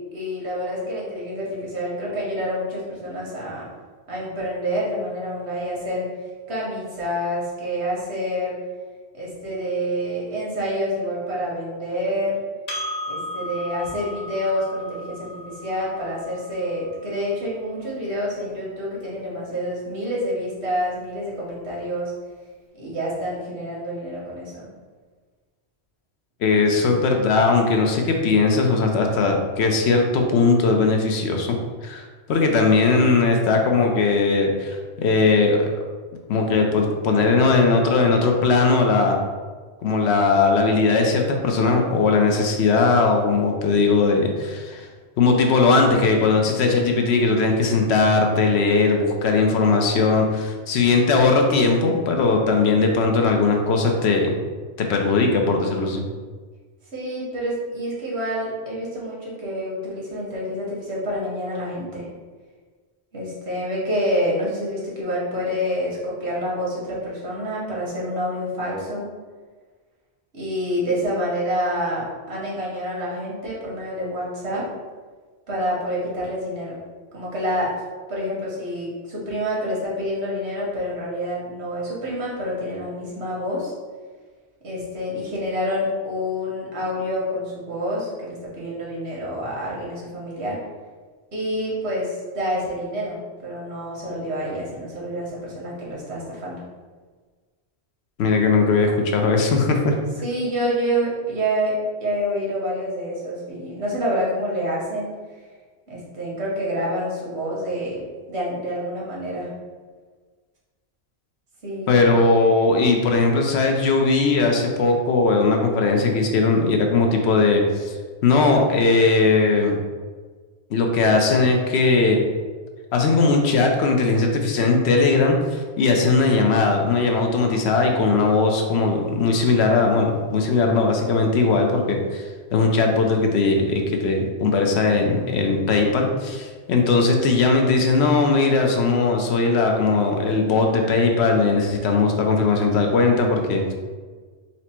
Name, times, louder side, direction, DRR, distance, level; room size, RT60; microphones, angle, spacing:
voice 1, 0.1-3.7 4.1-6.0 6.5-8.5 9.1-12.4 13.0-22.1 22.7-24.7 26.6-26.9 32.4-32.8 56.9-62.1 63.1-69.0 70.3-74.6 75.5-76.8 77.1-77.7 78.1-83.7 84.6-90.6 91.3-96.6 100.2-101.7 102.0-105.1 105.9-108.0 108.3-109.5 111.6-112.1, equal, 80° right, -5 dB, 1.5 m, -27 dB
Percussion, 12.7-17.5, left 1 dB, 45° left, 0.7 m, -35 dB
voice 2, 26.4-31.6 31.8-35.7 36.3-39.2 39.8-44.9 45.2-54.3 54.8-56.0 98.2-100.0 111.9-117.9 118.2-119.8 120.7-122.2 122.9-143.7, left 3 dB, 80° left, 2 dB, 0.9 m, -19 dB
4.3 x 2.1 x 4.2 m, 1.4 s
omnidirectional pair, 1.1 m